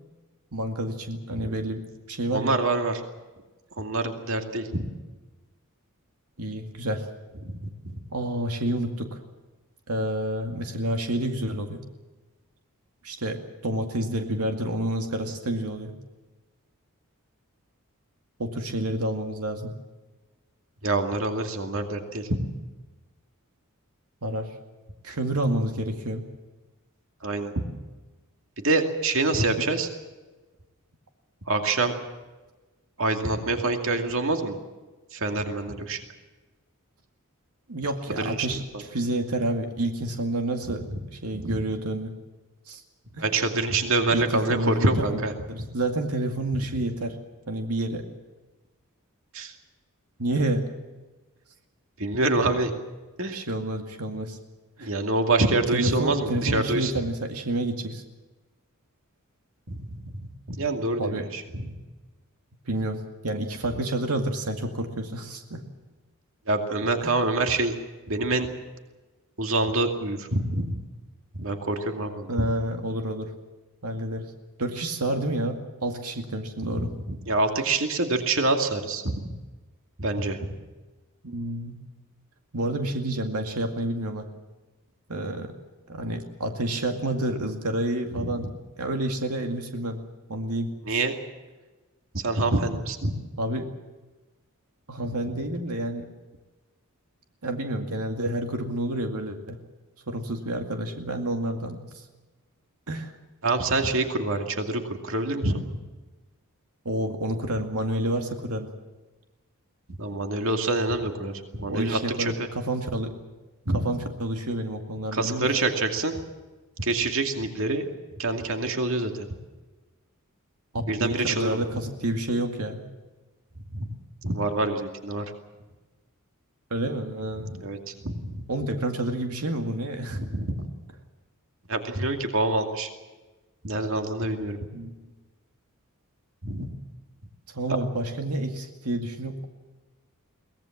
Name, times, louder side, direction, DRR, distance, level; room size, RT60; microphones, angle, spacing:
voice 1, 0.5-1.8 2.1-2.6 6.4-7.1 8.1-9.2 9.9-11.8 13.0-15.9 18.4-19.7 24.2-24.5 25.0-26.2 37.7-40.8 41.1-42.1 42.7-42.8 43.2-43.3 44.1-45.2 45.5-47.2 47.5-48.0 50.2-50.7 53.3-54.4 54.8-54.9 55.7-58.0 61.0-61.3 62.7-65.6 67.0-67.1 72.3-73.3 73.8-74.3 74.6-76.9 81.2-81.8 82.5-84.3 85.1-85.5 85.9-88.5 88.8-90.0 90.3-91.0 93.4-93.7 94.9-96.1 97.4-99.6 100.1-102.0 102.9-103.1 106.8-108.7 111.7-113.1 113.7-115.5 121.0-122.8 126.7-127.5 128.5-130.2 134.7-135.1 137.5-139.5, right 1 dB, 85° right, 4 dB, 2.2 m, -29 dB
voice 2, 2.3-3.0 3.8-4.9 7.4-7.9 20.8-22.5 27.2-27.6 28.6-29.9 31.5-31.9 33.0-34.6 35.1-36.0 38.2-38.5 38.7-38.8 40.7-40.8 41.4-41.6 43.2-45.3 45.6-45.7 49.3-49.5 52.0-52.7 53.2-53.4 54.8-56.9 59.7-60.1 60.5-61.7 66.5-67.7 68.1-68.5 69.4-70.8 71.3-72.5 76.6-79.3 80.0-80.5 88.2-88.4 90.9-91.1 92.1-93.2 103.4-105.7 109.9-112.5 113.7-113.9 115.1-116.2 116.8-117.9 118.2-119.3 120.8-121.6 123.7-123.9 124.2-125.3 127.4-128.4 130.1-130.7 131.7-132.9 133.6-134.6 136.4-136.7, right 2 dB, 60° right, 5 dB, 2.5 m, -26 dB
23.0 x 19.0 x 7.4 m, 1.2 s
head